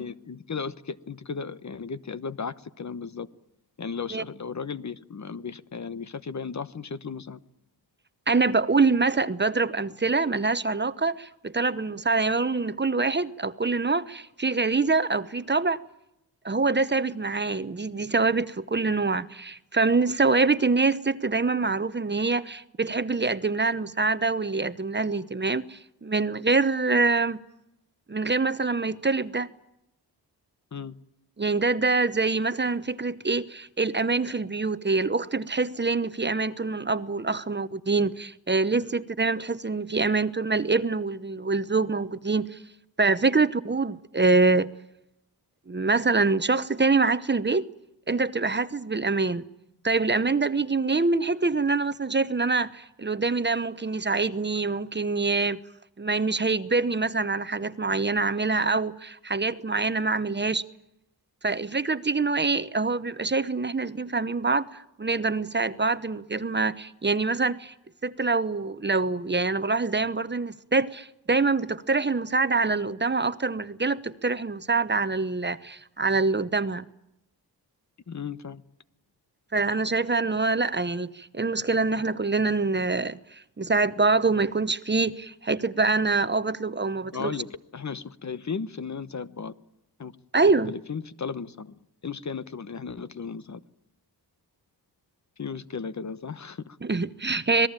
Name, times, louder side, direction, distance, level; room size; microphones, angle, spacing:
voice 1, 0.0-3.3 3.8-7.4 30.7-31.0 78.1-78.6 87.1-89.5 90.0-90.1 90.7-91.8 92.0-93.6 95.4-96.8, left 5 dB, 45° left, 1.1 m, -35 dB
voice 2, 8.3-15.8 16.4-27.4 28.1-29.5 31.4-42.6 43.0-44.7 45.7-47.6 48.1-49.4 49.8-55.6 56.0-60.6 61.4-67.7 68.0-76.8 79.5-87.3 90.3-90.7 96.8-97.7, right 3 dB, 25° right, 0.9 m, -25 dB
26.5 x 19.5 x 9.0 m
wide cardioid pair, 110°, 40 cm